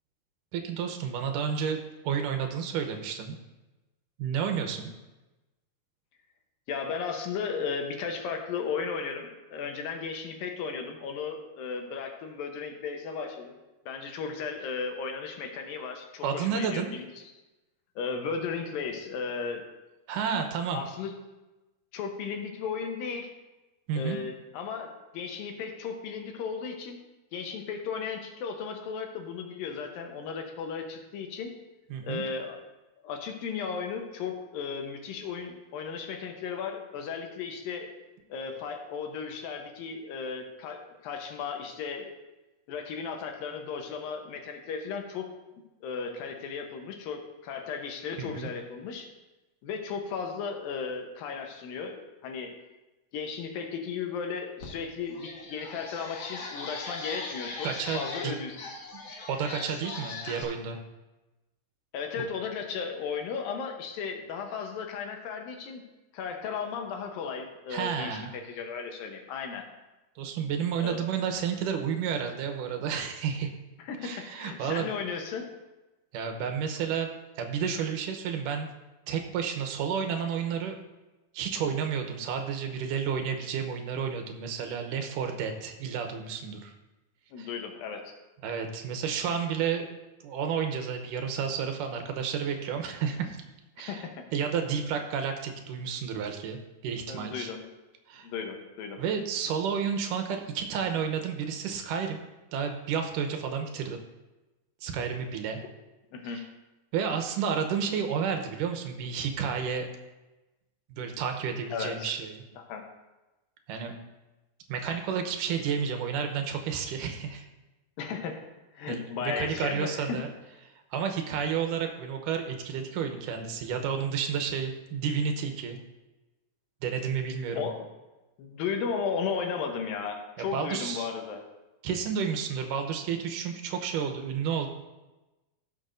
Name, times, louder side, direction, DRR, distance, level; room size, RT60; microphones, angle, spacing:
voice 1, 0.5-3.4 4.2-4.9 16.2-16.9 20.1-20.8 23.9-24.2 31.9-32.2 48.2-48.5 57.6-58.3 58.9-60.8 67.7-68.4 70.2-73.5 74.0-74.9 76.1-77.1 77.4-78.7 79.1-80.8 81.3-86.7 87.4-87.5 88.4-89.9 90.2-93.4 93.8-94.1 94.3-97.5 98.1-98.3 99.0-102.2 102.5-104.0 104.8-105.7 106.2-106.5 106.9-109.9 110.9-112.4 113.7-113.9 114.7-117.5 118.9-120.3 120.9-125.8 126.8-127.7 130.4-131.1 131.8-134.7, right 7 dB, 75° right, 5 dB, 2.3 m, -31 dB
voice 2, 6.7-13.6 13.9-17.1 18.0-19.6 20.7-21.1 21.9-23.3 24.0-27.0 27.3-31.5 32.0-32.6 33.0-37.9 38.3-42.1 42.7-45.3 45.8-49.1 49.6-52.6 53.1-58.6 61.9-65.8 66.1-69.7 70.8-71.0 73.8-75.5 87.3-88.1 93.8-94.2 97.1-97.6 98.2-99.0 106.1-106.4 111.7-112.1 112.7-112.8 118.0-118.4 118.7-120.2 127.5-127.9 128.4-131.4, left 6 dB, 80° left, 4 dB, 2.7 m, -35 dB
sound 1, 54.6-54.7 55.1-60.4, left 3 dB, 55° left, 2.1 m, -39 dB
16.5 x 6.8 x 2.6 m, 1.1 s
omnidirectional pair, 4.0 m